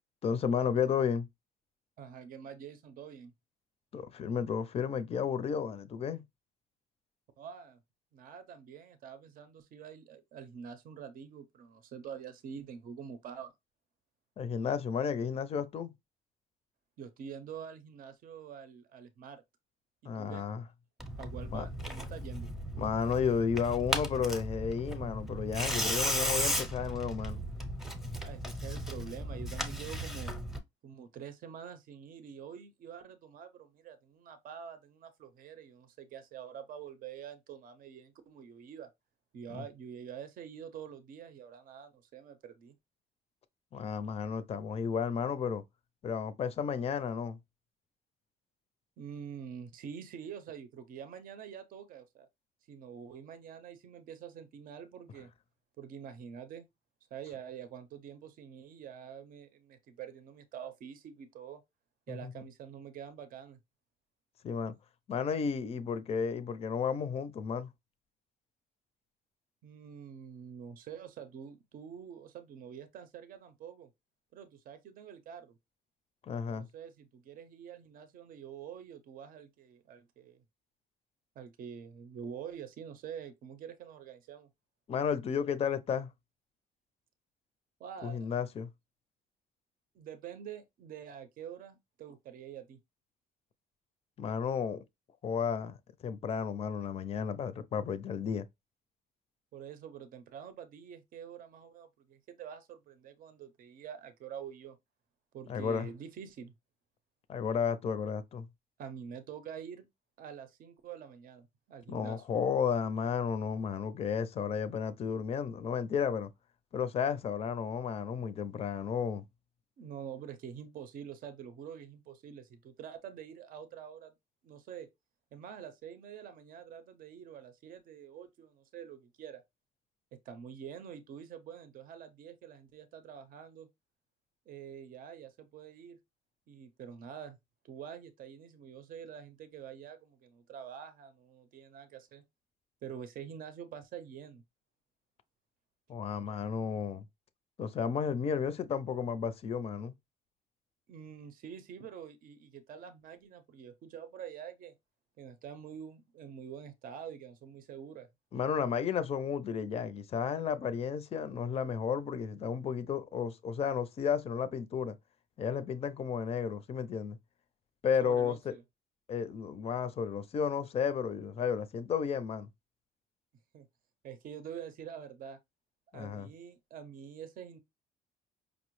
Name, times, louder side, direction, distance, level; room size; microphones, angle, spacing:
voice 1, 0.2-1.3 3.9-6.2 14.4-15.9 20.1-20.6 21.5-21.7 22.8-27.4 39.5-39.6 43.7-45.6 46.0-47.4 62.1-62.3 64.4-64.7 65.1-67.7 76.2-76.7 84.9-86.1 88.0-88.7 94.2-94.8 95.2-98.5 105.5-105.9 107.3-108.5 111.9-116.3 116.7-119.2 145.9-147.0 147.6-149.9 158.3-165.0 165.4-167.2 167.8-168.5 169.1-172.5 175.9-176.3, left 7 dB, 35° left, 0.4 m, -33 dB
voice 2, 2.0-3.3 7.4-7.8 8.1-13.5 17.0-19.4 20.0-20.5 21.2-22.5 28.2-30.4 30.8-38.9 39.3-42.8 49.0-52.3 52.7-55.3 55.8-56.7 57.1-61.6 62.1-63.6 69.6-73.9 74.3-75.6 76.5-80.4 81.4-84.5 87.8-88.3 89.9-92.8 99.5-104.8 105.3-106.5 108.8-109.9 110.2-112.2 119.8-124.1 124.4-124.9 125.3-129.4 130.1-133.7 134.5-136.0 136.5-137.4 137.6-142.2 142.8-144.4 150.9-154.7 155.2-158.1 168.0-168.6 173.5-173.7 174.0-175.4 175.9-177.6, right 8 dB, 55° right, 0.6 m, -46 dB
Tearing, 21.0-30.6, equal, ahead, 0.6 m, -35 dB
5.0 x 2.0 x 3.1 m
cardioid pair, 110°, 17 cm